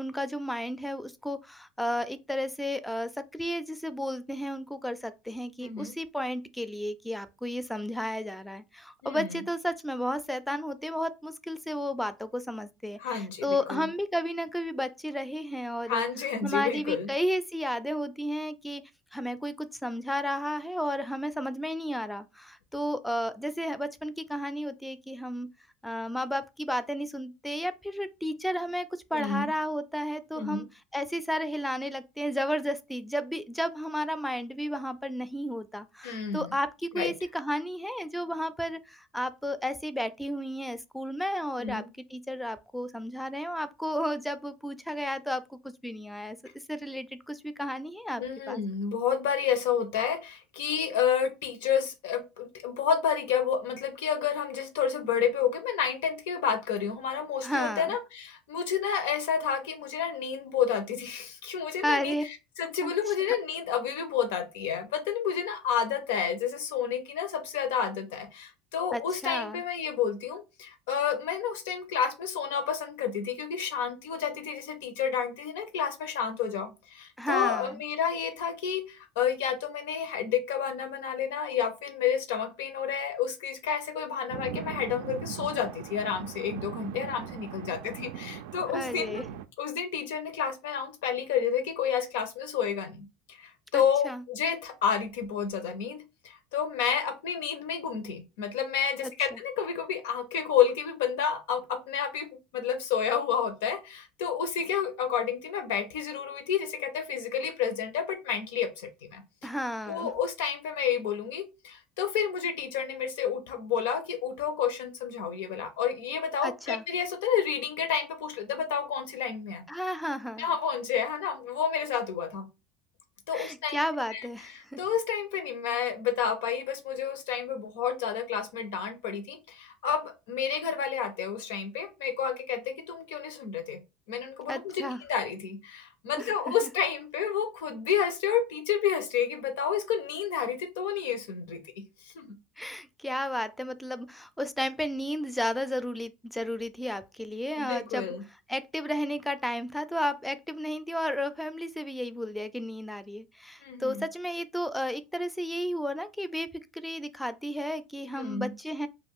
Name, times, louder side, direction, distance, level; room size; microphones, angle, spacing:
voice 1, 0.0-16.0 16.4-18.8 19.1-25.5 25.8-30.7 30.9-41.8 42.1-46.4 46.7-48.6 57.4-58.0 61.8-62.2 62.8-62.9 68.9-69.6 77.2-77.8 88.7-89.2 93.7-94.2 109.4-110.1 116.4-116.8 119.7-120.5 123.3-124.8 134.5-135.0 136.2-136.5 142.6-148.1 148.5-158.9, equal, 5° left, 0.4 m, -33 dB
voice 2, 5.6-5.9 9.0-9.4 13.0-13.9 15.9-17.1 29.1-29.5 30.3-30.7 36.0-36.5 36.9-37.1 41.6-41.9 48.2-62.1 62.6-89.2 89.6-102.3 102.5-109.2 109.9-119.6 120.4-122.5 123.3-123.8 124.1-124.3 124.5-133.8 134.1-141.6 142.1-142.4 147.6-148.2 153.6-154.0 158.1-158.5, left 7 dB, 85° left, 0.7 m, -30 dB
sound 1, 84.3-89.4, right 9 dB, 85° right, 0.3 m, -40 dB
2.4 x 2.4 x 3.5 m
supercardioid pair, 110°, 0 cm